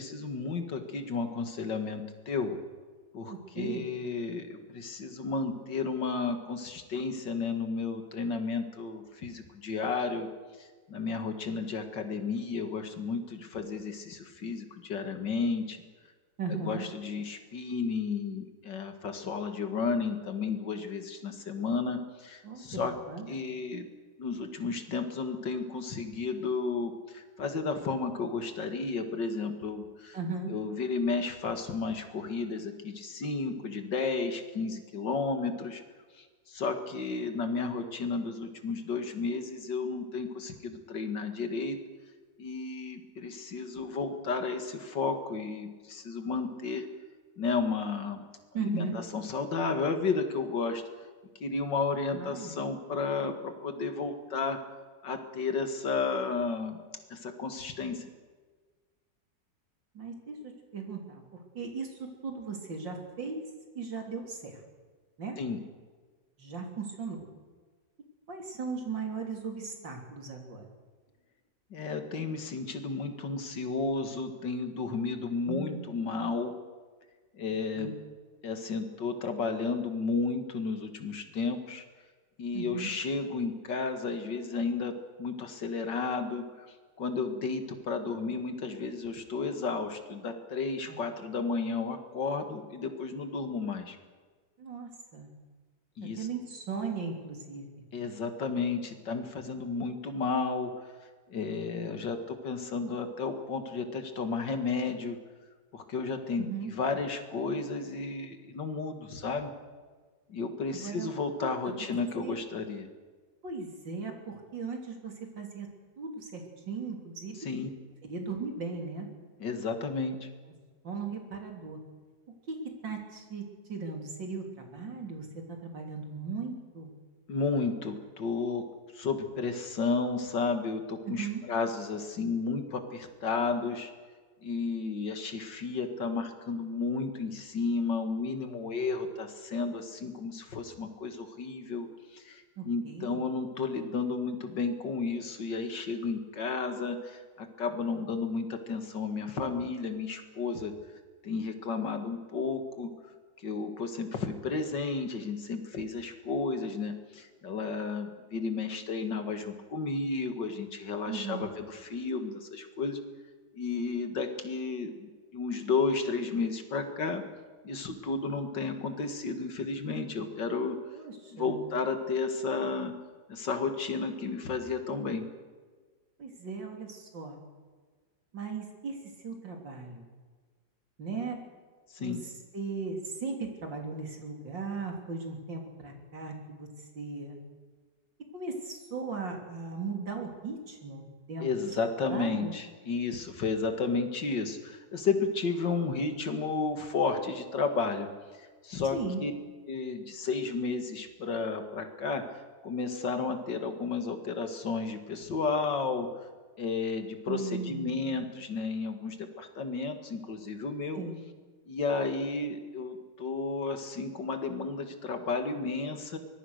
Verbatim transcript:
Preciso muito aqui de um aconselhamento teu, Ok, porque eu preciso manter uma consistência, né, no meu treinamento físico diário, na minha rotina de academia. Eu gosto muito de fazer exercício físico diariamente. Eu aham, gosto de spinning, eh, faço aula de running também duas vezes na semana. ó que Só bacana. que nos últimos tempos eu não tenho conseguido fazer da forma que eu gostaria. Por exemplo, Aham, eu vira e mexe faço umas corridas aqui de cinco, de dez, quinze quilômetros, só que na minha rotina dos últimos dois meses eu não tenho conseguido treinar direito e preciso voltar a esse foco e preciso manter, né, uma uhum, alimentação saudável, a vida que eu gosto. Eu queria uma claro. orientação para para poder voltar a ter essa essa consistência. Mas deixa eu te perguntar, porque isso tudo você já fez e já deu certo, né? Sim. Já funcionou. E quais são os maiores obstáculos agora? É, eu tenho me sentido muito ansioso, tenho dormido Hum, muito mal. Eh, ok. é assim, eu estou trabalhando muito nos últimos tempos e eu Uhum, chego em casa, às vezes, ainda muito acelerado. Quando eu deito para dormir, muitas vezes eu estou exausto. Dá três, quatro da manhã eu acordo e depois não durmo mais. nossa, tá E isso tendo insônia inclusive. exatamente, está me fazendo muito mal. Eh, eu já estou pensando até o ponto de até de tomar remédio, porque eu já tentei Uhum. várias coisas e e não mudo, sabe. E eu preciso Agora voltar à rotina que eu você gostaria. pois é, porque antes você fazia tudo certinho, inclusive Sim, deveria dormir bem, né? exatamente. Um sono reparador. O que que tá te tirando? Seria o trabalho? Você está trabalhando muito? Muito. Tô sob pressão, sabe, eu tô com os Uhum. prazos, assim, muito apertados e a chefia tá marcando muito em cima, o mínimo erro tá sendo, assim, como se fosse uma coisa horrível. Ok. Então eu não estou lidando muito bem com isso, e aí chego em casa, acabo não dando muita atenção à minha família. Minha esposa tem reclamado um pouco, que eu, pô, sempre fui presente, a gente sempre fez as coisas, né. Ela vira e mexe treinava junto comigo, a gente relaxava Uhum. vendo filmes, essas coisas, e daqui uns dois, três meses para cá, isso tudo não tem acontecido, infelizmente. Eu quero Poxa, voltar a ter essa essa rotina que me fazia tão bem. pois é, olha só. Mas esse seu trabalho, né, Sim, você sempre trabalhou nesse lugar? Foi de um tempo para cá que você que começou a a mudar o ritmo dentro do seu trabalho? exatamente. Isso, foi exatamente isso. Eu sempre tive um ritmo forte de trabalho, só que Sim. eh, de seis meses para pra cá, começaram a ter algumas alterações de pessoal, eh, de Hum, procedimentos, né, em alguns departamentos, inclusive o meu. sim. E aí eu tô, assim, com uma demanda de trabalho imensa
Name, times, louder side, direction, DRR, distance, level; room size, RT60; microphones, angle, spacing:
voice 1, 0.0-2.6 3.1-10.3 10.6-15.8 16.5-23.0 23.3-23.9 24.2-30.2 30.5-35.8 36.2-41.8 42.4-46.9 47.4-48.2 48.6-50.8 51.4-54.6 55.0-56.8 57.1-58.0 65.4-65.6 71.7-76.5 77.3-77.9 78.4-81.8 82.4-84.9 85.2-86.7 87.0-94.0 96.0-96.3 97.9-100.7 101.3-105.2 105.7-109.5 110.3-112.9 117.4-117.7 119.4-120.3 127.3-128.7 128.9-133.9 134.4-141.9 142.1-150.7 151.2-152.9 153.4-163.0 163.5-167.2 167.6-170.8 171.3-172.9 173.3-175.3 181.9-182.2 191.4-198.1 198.6-199.3 199.7-206.1 206.6-211.0 211.7-216.2, left 4 dB, 70° left, 7 dB, 2.6 m, -32 dB
voice 2, 3.3-3.8 16.4-16.9 22.4-23.4 30.1-30.5 48.5-49.0 52.1-52.6 59.9-61.9 62.2-63.4 63.8-64.6 65.2-65.4 66.4-67.2 68.3-70.7 75.4-75.8 77.8-77.9 82.5-82.9 90.9-91.0 94.6-95.3 96.2-97.8 106.4-106.7 110.7-111.1 111.4-111.9 112.2-112.4 113.4-115.7 116.0-117.3 118.0-119.1 120.8-121.8 122.5-122.6 122.8-125.3 125.6-126.9 131.1-131.4 142.6-143.2 161.1-161.5 170.9-171.6 176.2-177.4 178.3-179.0 179.2-180.0 181.0-181.4 182.0-182.1 182.5-186.7 187.0-187.4 188.3-191.4 192.1-192.5 198.9-199.2 207.3-208.0 210.9-211.2, right 4 dB, 80° right, 3 dB, 4.0 m, -37 dB
24.0 x 20.0 x 6.6 m, 1.4 s
omnidirectional pair, 2.0 m